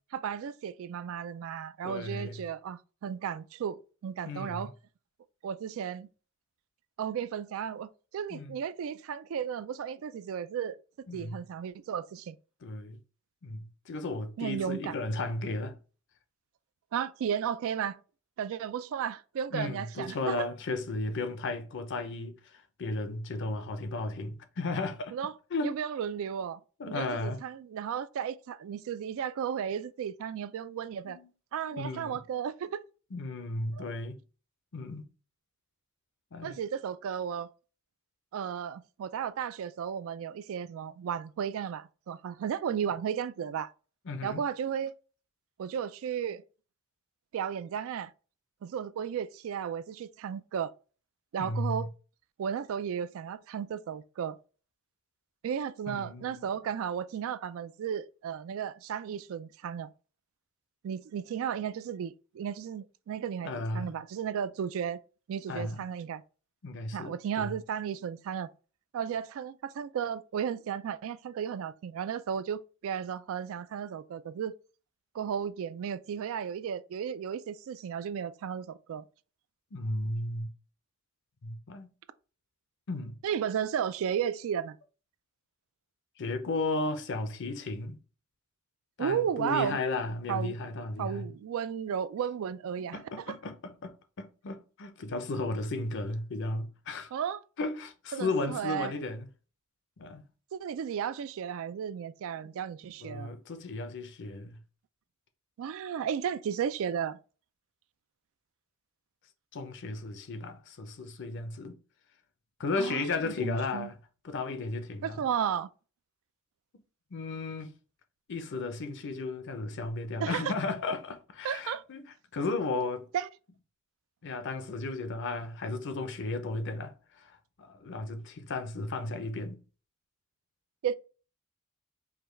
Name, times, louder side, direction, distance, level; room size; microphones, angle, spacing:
voice 1, 0.1-4.7 5.4-6.1 7.0-10.8 11.1-12.4 14.4-14.9 16.9-18.0 18.4-20.4 25.1-25.3 25.6-26.6 26.9-31.2 31.5-32.8 33.7-33.8 36.4-37.5 38.3-43.7 44.2-44.9 45.6-46.4 47.3-48.1 48.6-50.7 51.3-51.9 52.4-54.4 55.4-59.9 60.8-65.0 65.3-66.2 66.9-68.5 68.9-74.5 75.1-79.0 83.2-84.8 89.0-89.8 90.3-90.6 91.0-93.4 97.1-97.4 98.1-98.9 100.5-103.3 105.6-107.2 112.8-113.9 115.0-115.7 120.2-120.5 121.4-121.8 123.1-123.3 130.8-130.9, right 8 dB, 65° right, 0.3 m, -34 dB
voice 2, 1.8-2.4 4.2-4.7 8.3-8.6 11.1-11.4 12.6-13.0 13.4-15.8 19.5-25.2 25.5-25.7 26.8-27.4 31.0-31.2 31.7-32.2 33.1-34.2 34.7-35.1 36.3-36.6 44.1-44.4 51.4-51.9 55.9-56.4 63.4-64.0 65.5-65.8 66.6-67.5 79.7-80.5 81.4-81.9 82.9-83.2 86.2-88.0 89.0-91.3 92.9-97.1 97.6-99.3 100.0-100.2 102.4-102.5 103.0-104.6 109.5-111.8 112.6-114.0 114.2-115.2 117.1-117.7 118.3-122.0 122.3-123.1 124.2-129.6, left 2 dB, 55° left, 0.6 m, -34 dB
5.0 x 2.3 x 3.1 m
head